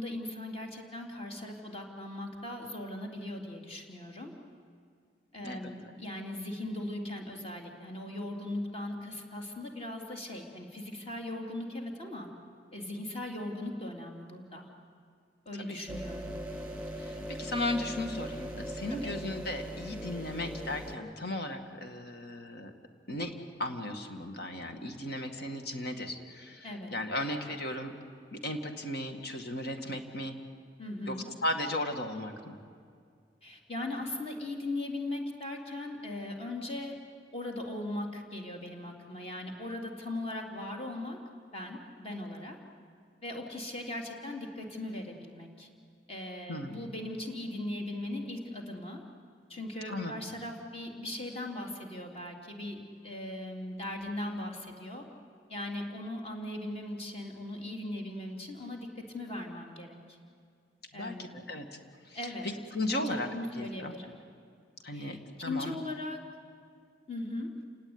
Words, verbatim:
da insan gerçekten karşı tarafa odaklanmakta zorlanabiliyor diye düşünüyorum. Emm, Elbette. yani zihin doluyken özellikle, hani, o yorgunluktan kasıt aslında biraz da şey, hani, fiziksel yorgunluk evet ama, eee, zihinsel yorgunluk da önemli burada. Öyle Tabii ki. düşünüyorum. Peki sana önce şunu sorayım. Eee, senin Tabii. gözünde iyi dinlemek derken tam olarak, eee, ne anlıyorsun bundan? Yani iyi dinlemek senin için nedir? Evet. Yani örnek veriyorum, bir empati mi, çözüm üretmek mi Hı hı. yoksa sadece orada olmak mı? Yani, aslında iyi dinleyebilmek derken, eee, önce orada olmak geliyor benim aklıma. Yani, orada tam olarak var olmak, ben, ben olarak ve o kişiye gerçekten dikkatimi verebilmek. Eee, Hımm, bu benim için iyi dinleyebilmenin ilk adımı. Çünkü anladım. karşı taraf bir bir şeyden bahsediyor belki, bir, emm, derdinden bahsediyor. Yani, onu anlayabilmem için, onu iyi dinleyebilmem için ona dikkatimi vermem gerek. Belki de, Eee, evet. Peki evet, ikinci önce olarak bunu ne geliyor? söyleyebilirim. Hani, İkinci tamam. olarak Hı hı.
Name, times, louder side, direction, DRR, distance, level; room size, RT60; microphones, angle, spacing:
voice 1, 0.0-4.3 5.3-12.3 12.7-14.7 15.4-16.3 18.9-19.1 26.6-26.9 30.8-31.3 33.4-36.9 37.3-41.2 41.5-42.6 43.2-45.7 46.1-49.0 49.5-55.1 55.5-60.2 60.9-61.4 62.1-62.5 62.9-64.2 64.9-66.2 67.1-67.5, left 1 dB, 35° left, 1 dB, 3.4 m, -39 dB
sound 1, 15.9-21.0, equal, 10° right, 2.8 m, -40 dB
voice 2, 17.0-22.7 23.1-27.9 28.3-30.4 31.1-32.6 46.5-46.8 49.9-50.1 60.9-61.7 62.1-63.3 63.6-63.9 64.8-65.7, left 1 dB, 60° left, 5 dB, 2.1 m, -36 dB
29.0 x 18.5 x 9.7 m, 2.2 s
head